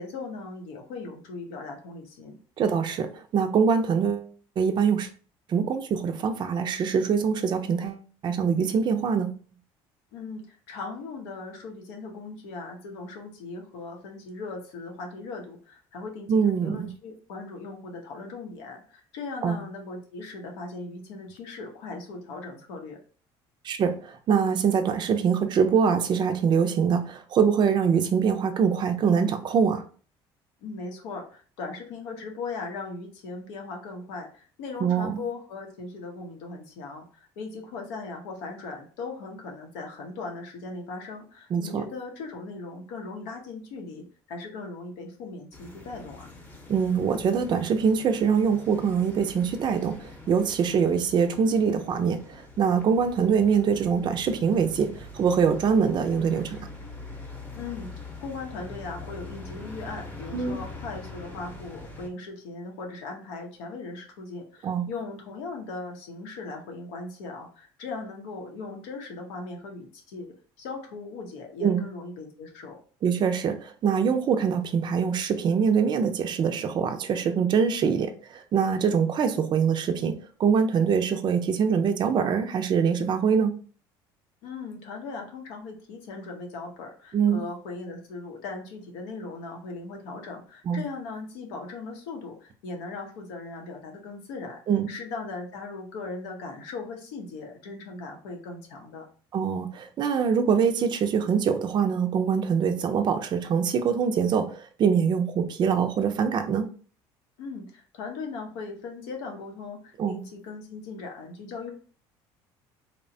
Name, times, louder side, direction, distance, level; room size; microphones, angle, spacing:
voice 1, 0.0-2.4 10.1-23.0 30.6-46.3 57.5-57.9 58.2-72.8 84.4-94.6 94.9-99.1 107.4-111.7, left 3 dB, 85° left, 0.7 m, -38 dB
voice 2, 2.6-4.3 4.6-5.1 5.5-9.3 16.3-16.9 19.4-19.6 23.6-29.8 34.8-35.2 41.5-41.8 46.7-56.6 60.3-60.6 64.6-64.9 71.6-71.8 73.0-80.1 80.4-83.6 87.1-87.4 90.7-90.8 94.7-94.9 99.3-106.7 110.0-110.2, right 6 dB, 40° right, 0.4 m, -24 dB
sound 1, 45.5-62.1, left 2 dB, 15° left, 0.7 m, -43 dB
2.9 x 2.0 x 2.6 m
supercardioid pair, 90°, 11 cm